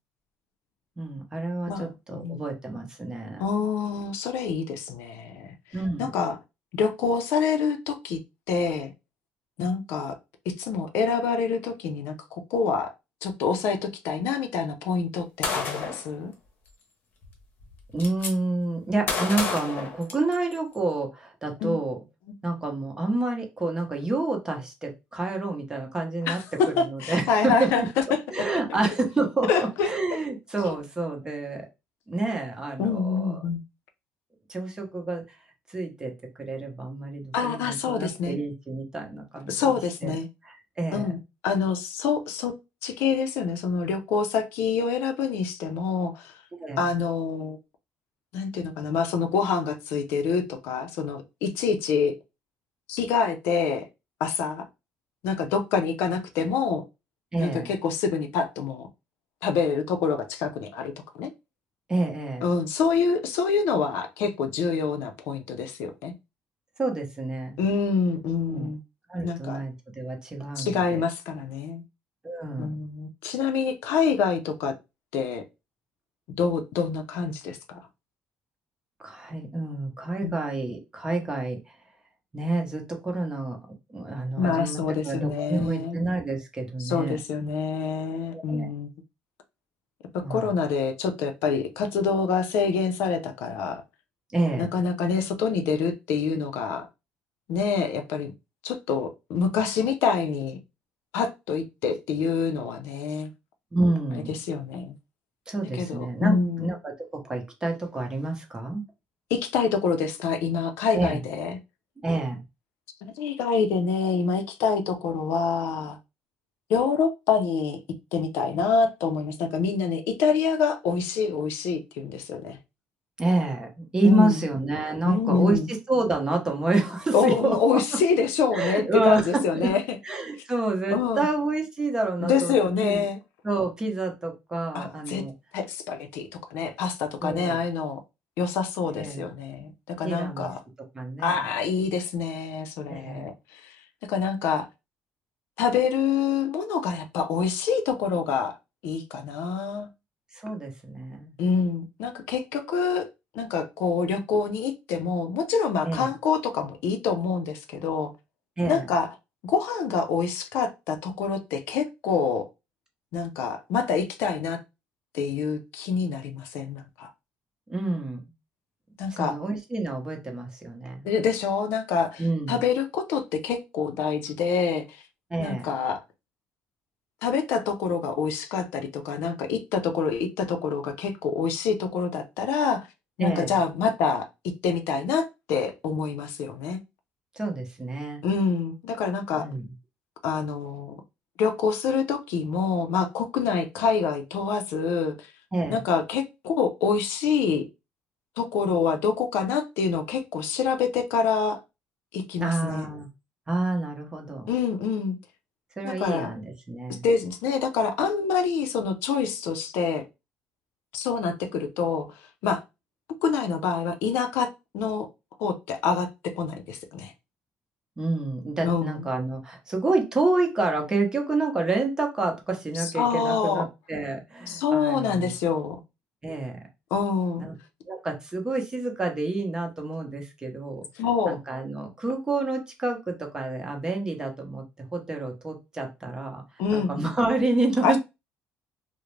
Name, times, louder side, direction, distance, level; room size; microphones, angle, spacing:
voice 1, 1.0-3.4 5.7-6.2 17.9-22.0 22.4-26.4 26.9-27.9 28.3-31.7 32.1-33.4 34.5-35.2 35.7-36.1 36.4-40.2 40.5-41.1 46.5-46.8 57.3-57.7 61.9-62.5 66.8-67.6 68.5-68.7 69.1-71.0 72.2-72.7 79.0-81.6 82.3-83.6 83.9-87.2 88.3-88.7 90.2-90.5 94.3-94.7 103.7-104.3 105.5-108.8 110.9-111.2 112.0-112.4 123.2-127.8 128.5-129.7 130.0-132.5 132.8-133.1 133.4-135.3 137.2-137.6 138.9-139.2 140.0-140.5 140.9-141.4 142.9-143.3 150.3-151.3 155.8-156.1 158.6-158.9 167.7-168.2 169.1-171.1 172.2-172.6 175.3-175.7 183.2-183.5 187.4-188.2 189.4-189.7 195.5-195.8 202.4-203.1 203.5-204.5 205.8-207.0 218.0-225.3 226.2-226.6 227.4-227.5 227.9-230.9 231.3-236.4 236.7-238.0, right 2 dB, 20° right, 0.8 m, -28 dB
voice 2, 1.7-2.4 3.4-5.5 6.0-6.4 6.7-8.2 8.5-8.9 9.6-10.2 10.5-12.9 13.2-16.3 21.6-21.8 26.2-28.2 29.5-29.9 30.6-30.8 32.8-33.6 37.3-38.4 39.5-40.3 40.9-41.2 41.4-42.5 42.8-46.3 46.8-47.6 48.3-52.2 52.9-53.9 54.2-54.6 55.2-56.8 57.4-58.9 59.4-61.3 62.4-66.1 67.6-68.8 69.2-69.6 70.6-71.8 72.6-74.7 75.1-75.4 76.4-77.8 80.2-80.4 84.4-86.0 86.8-88.9 90.1-93.8 94.6-96.9 97.5-98.3 98.6-100.6 101.1-103.3 104.3-104.9 105.7-106.7 109.3-111.6 113.0-116.0 116.7-117.8 118.1-122.6 124.0-124.4 125.0-125.7 127.1-130.0 130.9-131.3 132.2-133.2 134.7-135.2 135.5-138.0 138.4-140.6 141.2-143.8 144.1-144.7 145.6-148.6 148.8-149.9 151.4-153.1 153.3-158.1 158.7-159.1 159.4-162.5 163.1-164.6 165.1-167.1 169.0-169.4 171.0-172.2 172.5-175.0 175.4-176.0 177.2-182.9 183.2-186.8 188.2-189.5 190.2-191.0 191.4-195.3 195.7-197.6 198.4-201.6 202.1-202.9 204.5-205.2 205.8-206.3 206.9-210.0 210.9-212.1 212.4-212.6 213.2-214.5 214.7-215.1 215.4-217.1 218.6-219.1 222.7-223.6 224.5-225.8 226.9-227.4 231.0-231.4 236.6-236.9 237.8-238.0, left 6 dB, 80° left, 0.4 m, -26 dB
Gunshot gunfire, 15.4-16.1 17.2-17.3 17.6-18.3 19.1-20.6, left 4 dB, 55° left, 0.8 m, -29 dB
2.4 x 2.0 x 3.0 m
cardioid pair, 110°, 4 cm